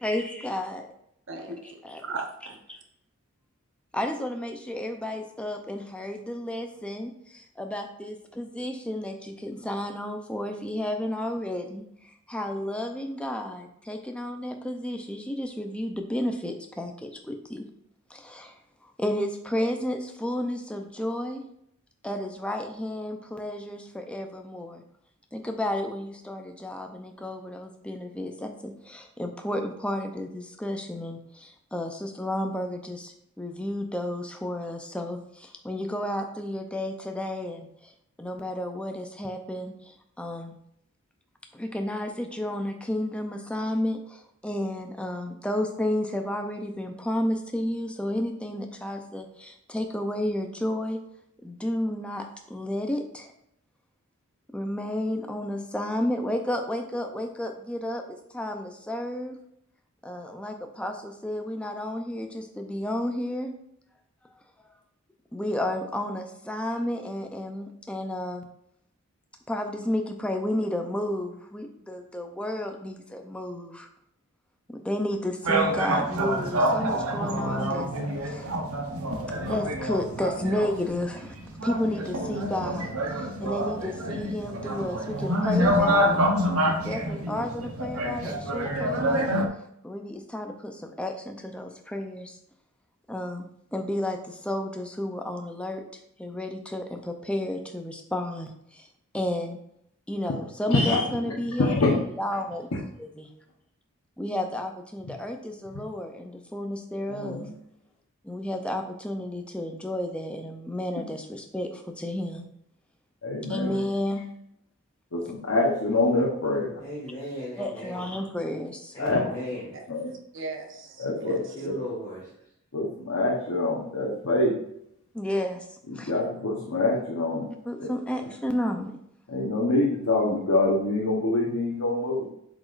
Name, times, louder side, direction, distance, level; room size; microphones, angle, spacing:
voice 1, 0.0-0.9 1.8-2.0 2.7-2.8 3.9-17.6 18.1-21.4 22.0-24.8 25.3-37.9 38.2-40.5 41.5-51.0 51.4-53.3 54.5-59.3 60.0-63.5 65.3-68.5 69.5-73.9 74.7-77.9 78.2-78.5 79.5-81.4 81.6-86.2 86.7-89.4 89.8-92.4 93.1-93.5 93.7-95.8 96.2-98.9 99.1-99.6 100.1-101.8 102.2-103.3 104.2-107.4 108.2-112.5 113.5-114.2 117.6-118.9 125.1-125.7 125.9-126.1 127.7-128.9, left 1 dB, 5° left, 0.5 m, -32 dB
voice 2, 1.3-2.6 119.7-119.9 120.3-121.5, right 3 dB, 55° right, 0.8 m, -37 dB
sound 1, 75.4-89.5, equal, 85° right, 0.9 m, -27 dB
voice 3, 100.7-102.0 107.1-107.5 113.2-113.7 115.1-116.8 119.0-119.2 119.9-120.0 121.0-121.4 121.6-121.7 122.7-124.6 125.9-127.4 129.3-132.3, left 2 dB, 75° left, 1.0 m, -25 dB
voice 4, 116.8-118.1 118.9-119.7 121.2-122.3, equal, 25° left, 1.5 m, -36 dB
7.7 x 5.0 x 2.5 m
head